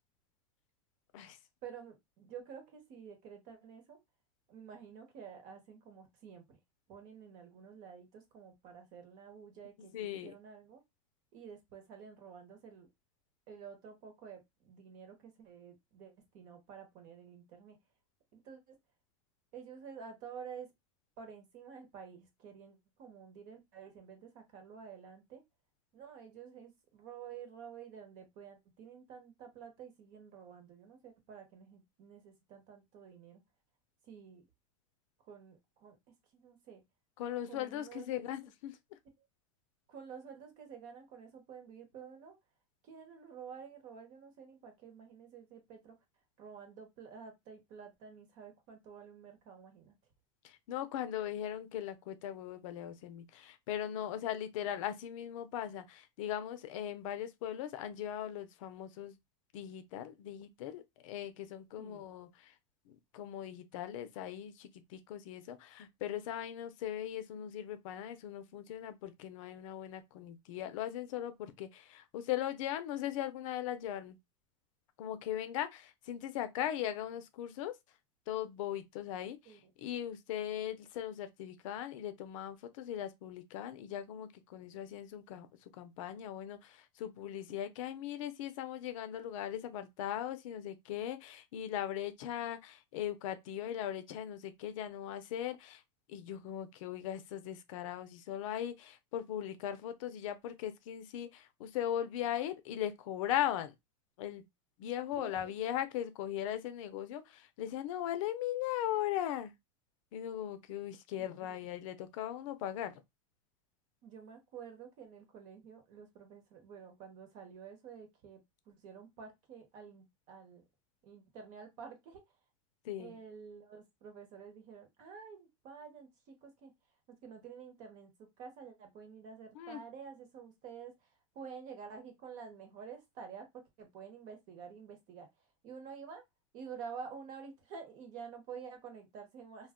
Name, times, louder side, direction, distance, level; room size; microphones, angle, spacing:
voice 1, 1.6-4.0 4.5-6.6 6.9-10.8 11.3-12.9 13.5-17.8 18.3-18.8 19.5-20.7 21.2-25.4 25.9-33.4 34.1-34.4 35.2-36.0 36.3-36.8 37.5-38.2 39.2-39.3 39.9-42.4 42.8-45.9 46.4-49.9 61.8-62.1 79.4-79.7 105.1-105.5 111.5-111.6 114.0-120.6 121.0-122.2 123.0-126.7 127.1-128.1 128.4-135.3 135.6-136.2 136.5-139.7, right 6 dB, 50° right, 1.1 m, -50 dB
voice 2, 9.8-10.3 37.2-39.0 50.4-59.2 59.5-62.5 62.9-74.2 75.0-77.7 78.3-85.5 85.8-95.8 96.1-103.7 104.2-104.4 104.8-109.5 110.1-113.0 122.8-123.2 129.6-129.8, left 11 dB, 70° left, 0.5 m, -39 dB
2.3 x 2.2 x 3.6 m
supercardioid pair, 130°, 17 cm